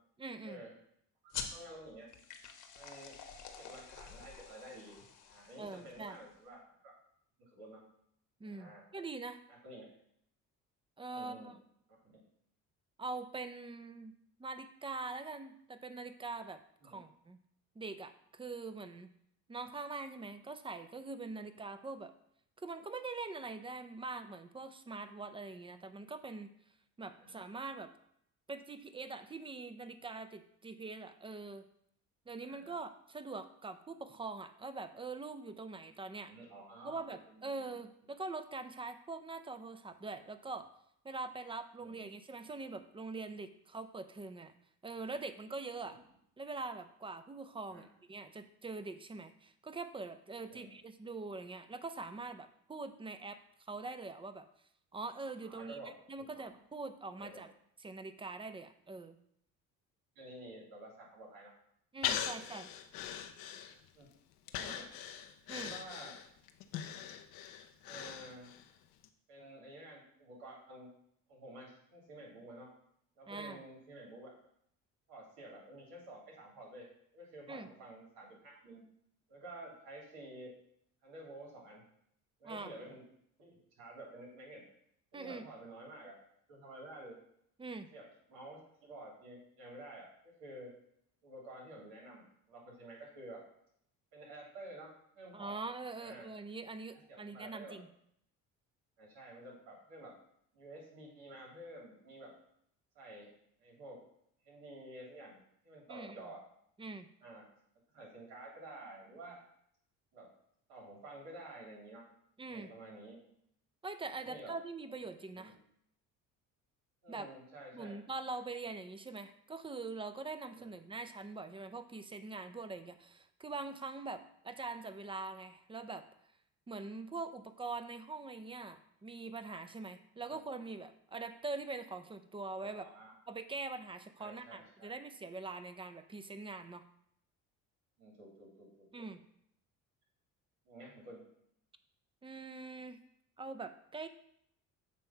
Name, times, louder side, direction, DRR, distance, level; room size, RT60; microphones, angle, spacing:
voice 1, 0.2-0.6 5.6-6.2 8.4-9.4 11.0-11.6 13.0-17.4 17.8-19.1 19.5-22.1 22.6-26.5 27.0-27.9 28.5-31.6 32.3-36.3 36.8-40.7 41.0-44.5 44.8-46.0 46.4-53.4 53.7-54.5 54.9-55.8 56.1-57.5 57.8-59.2 61.9-62.7 65.5-65.7 73.3-73.6 77.5-77.7 82.4-82.7 85.1-85.4 87.6-87.9 95.3-97.9 105.9-106.2 106.8-107.1 112.4-112.7 113.8-115.6 117.1-117.3 117.7-126.0 126.7-132.8 133.3-136.8 138.9-139.2 142.2-143.0 143.4-144.1, right 3 dB, 15° right, 11 dB, 0.6 m, -43 dB
voice 2, 1.2-2.1 2.7-3.2 3.6-5.0 5.2-6.9 7.4-7.8 8.4-8.8 9.5-9.9 11.1-11.5 12.1-12.3 16.8-17.0 27.2-27.3 32.5-32.7 36.2-37.8 41.8-42.0 45.9-46.0 47.7-47.9 50.5-50.7 55.4-55.9 56.3-56.5 57.2-57.4 60.1-61.5 62.1-62.6 63.9-64.1 64.5-64.9 65.5-66.2 67.8-68.5 69.3-70.9 71.3-72.7 73.1-74.5 75.1-76.9 77.1-78.8 79.3-80.6 81.0-81.9 82.4-83.0 83.4-83.5 83.8-84.6 85.1-86.1 86.5-87.2 87.9-90.7 91.2-93.4 94.1-95.6 96.0-96.3 96.9-97.8 99.0-100.1 100.5-102.3 102.9-103.3 103.6-104.0 104.4-106.4 107.2-107.4 107.9-109.4 110.1-110.3 110.7-112.0 112.4-113.2 114.2-114.5 114.9-115.0 115.3-115.5 117.0-118.0 120.5-120.7 130.3-130.4 132.6-133.1 134.2-134.9 138.0-139.1 140.6-141.2, right 1 dB, 90° right, -3 dB, 3.0 m, -51 dB
sound 1, 1.3-6.4, left 7 dB, 60° left, 1.1 m, -47 dB
Breathing, 62.0-64.0 64.5-68.7 69.0-69.1, left 9 dB, 85° left, 0.7 m, -40 dB
7.4 x 3.4 x 5.6 m, 0.71 s
cardioid pair, 90°, 35 cm